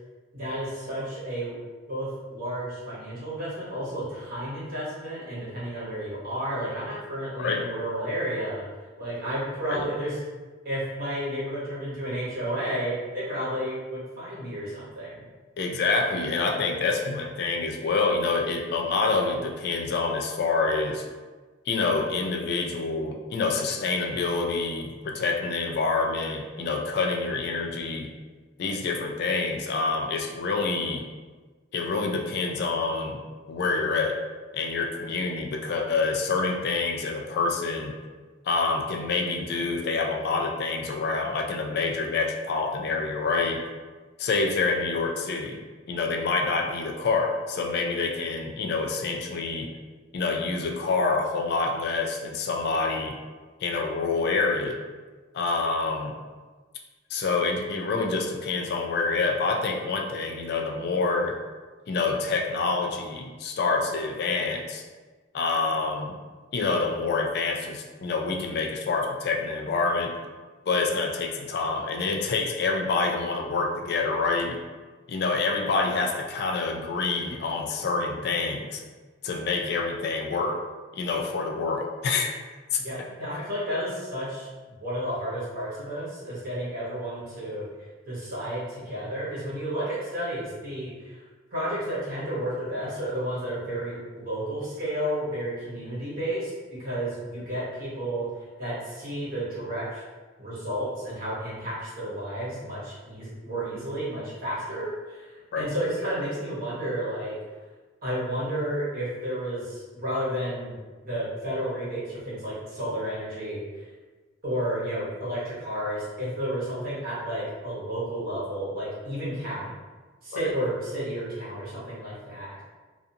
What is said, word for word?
that is such a both large financial investment, but also a time investment, and depending on where you are, like, I'm not currently in Right. a rural area, like, I Right. probably there's if my neighborhood turned into an H O A, they probably would fine me or something. Exactly, and I think that's one thing as well, you know, it a lot of it depends on as far as, you know, individual, you know, sustainability, protecting the environment, you know, cutting your energy, these different things. Um, it's really it really depends on where you're at and your community because certain things that a person um, can maybe do if they have a lot of things around, like in a major metropolitan area, right? Say if they're in New York City, you know, they might not need a car. So maybe they can, you know, essentially, you know, use a car a whole lot less than somebody in a rural area. Um, so it, it really just depends on where you're at. But I think one thing, you know, the more, you know, technology starts to advance, um, you know, the more advances, you know, we can make as far as protecting the environment, but it's gonna take some time. And then it takes everybody to want to work together, right? You know, everybody has to kind of agree on certain things to make everything work, you know, for the world. Yeah, and I feel like that is such one of the hardest parts of this, is getting everyone to decide together. Because when you look at studies, the projects that tend to work the best are the ones that are very local scale, very community based, because you get people that see the direct results and how it impacts their lives much eas more easily, much faster. Right. And so it just kinda makes me wonder, like, I wonder if there was rather than the federal rebates for things like solar energy or, you know, electric cars, if there was something at, like, a local level, like even town, ci Right. or city or town or something like that,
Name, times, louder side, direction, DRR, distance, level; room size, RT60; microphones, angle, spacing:
voice 1, 0.3-1.6 1.9-8.6 9.0-10.2 10.6-15.2 82.8-84.5 84.8-87.6 88.1-91.2 91.5-98.2 98.6-100.0 100.4-107.3 108.0-110.8 111.0-113.9 114.4-119.7 120.2-122.6, right 1 dB, 45° right, -8 dB, 1.0 m, -32 dB
voice 2, 7.4-7.7 9.7-9.8 15.6-21.0 21.7-28.1 28.6-31.1 31.7-33.2 33.5-34.2 34.5-38.0 38.5-43.6 44.2-45.6 45.9-49.7 50.1-53.2 53.6-54.8 55.3-56.1 57.1-61.4 61.9-64.8 65.3-66.1 66.5-70.1 70.7-74.6 75.1-78.8 79.2-80.6 81.0-82.3 82.7-82.8 105.5-105.7 120.3-120.5, left 4 dB, 55° left, 2 dB, 0.3 m, -27 dB
2.4 x 2.3 x 2.7 m, 1.3 s
head